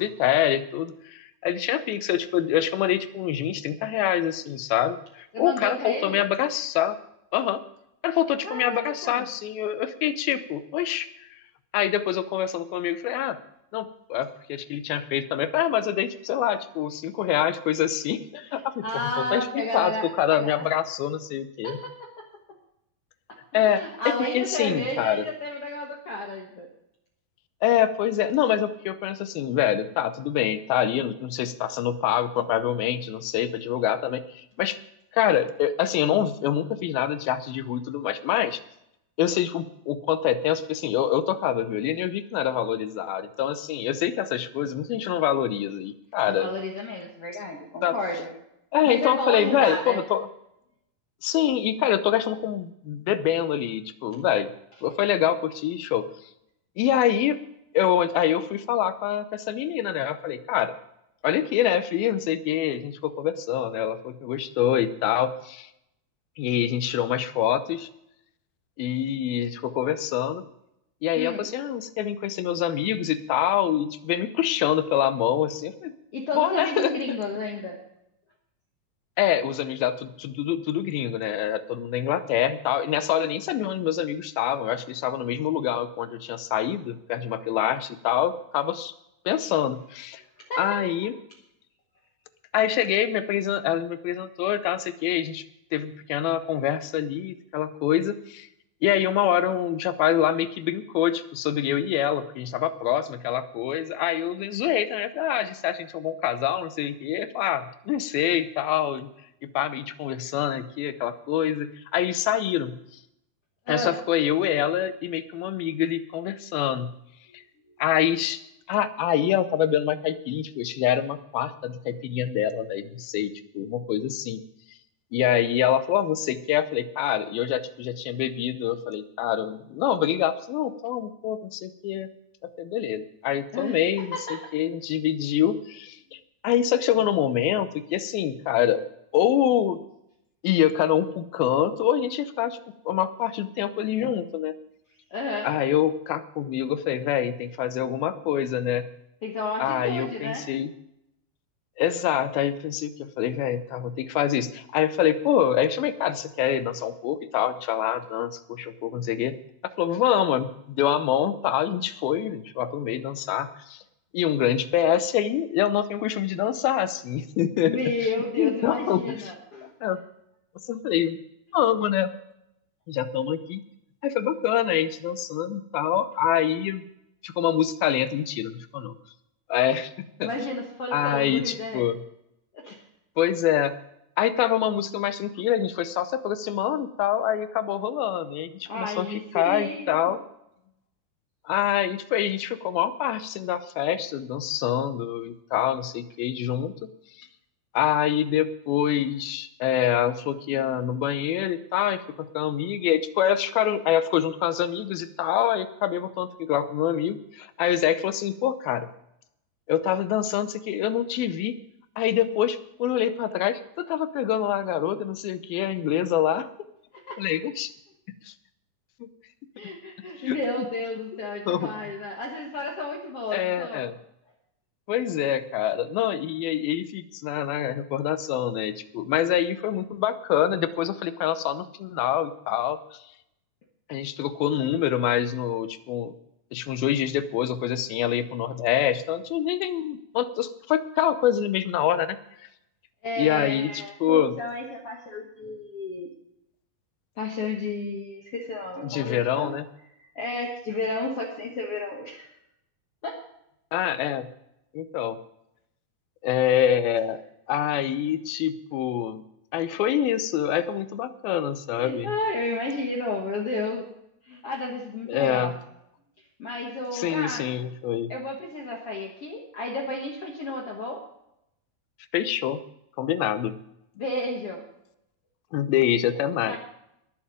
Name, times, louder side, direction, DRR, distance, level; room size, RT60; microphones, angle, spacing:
voice 1, 0.0-7.0 7.3-7.6 8.0-11.4 11.7-13.4 13.7-19.5 19.7-21.8 23.5-25.3 27.6-34.8 35.1-38.6 39.2-46.5 47.8-47.9 48.7-50.3 51.2-54.5 54.8-56.1 56.8-57.4 57.7-60.7 61.2-65.7 66.4-67.9 68.8-70.4 71.0-75.9 76.4-76.9 79.2-88.9 89.3-90.2 90.6-91.1 92.5-95.4 95.7-98.5 98.8-109.1 109.4-112.8 113.7-116.9 117.3-117.4 117.8-118.4 118.7-124.4 125.1-132.1 132.4-138.8 139.1-139.8 140.4-142.6 142.9-144.5 145.4-148.9 149.6-150.7 151.8-159.4 159.8-163.8 164.1-167.9 168.4-169.2 169.8-170.0 170.7-171.2 171.5-172.1 172.9-173.6 174.0-176.8 177.2-178.9 179.5-180.3 180.9-182.0 183.2-183.7 184.2-189.1 189.3-190.2 191.5-196.7 197.2-197.3 197.7-208.9 209.7-211.5 212.0-216.5 217.2-217.7 218.2-218.3 219.0-219.1 220.2-220.7 221.5-221.7 223.3-223.9 224.9-232.8 233.9-236.1 236.5-242.2 243.2-244.4 248.8-249.7 253.7-254.3 254.7-255.2 256.2-257.2 257.5-259.2 259.5-262.1 265.1-265.5 266.9-268.1 272.1-272.6 273.0-273.6 275.5-276.6, left 11 dB, 85° left, 13 dB, 2.6 m, -25 dB
voice 2, 5.3-6.2 8.4-9.3 18.5-20.7 21.6-22.1 23.5-26.7 46.3-48.3 48.9-50.0 71.2-71.5 76.1-77.8 90.5-90.8 113.7-114.0 133.5-134.4 145.1-145.5 149.2-150.4 167.6-169.7 180.2-181.8 182.5-182.8 188.7-190.0 217.1-217.2 219.6-223.9 243.0-246.1 247.2-249.5 250.0-252.3 253.0-253.2 261.8-263.9 264.2-265.6 266.4-267.5 268.1-271.0 274.0-274.6 276.5-276.6, left 2 dB, 55° left, 1 dB, 1.8 m, -32 dB
20.5 x 7.4 x 5.0 m, 0.79 s
omnidirectional pair, 4.2 m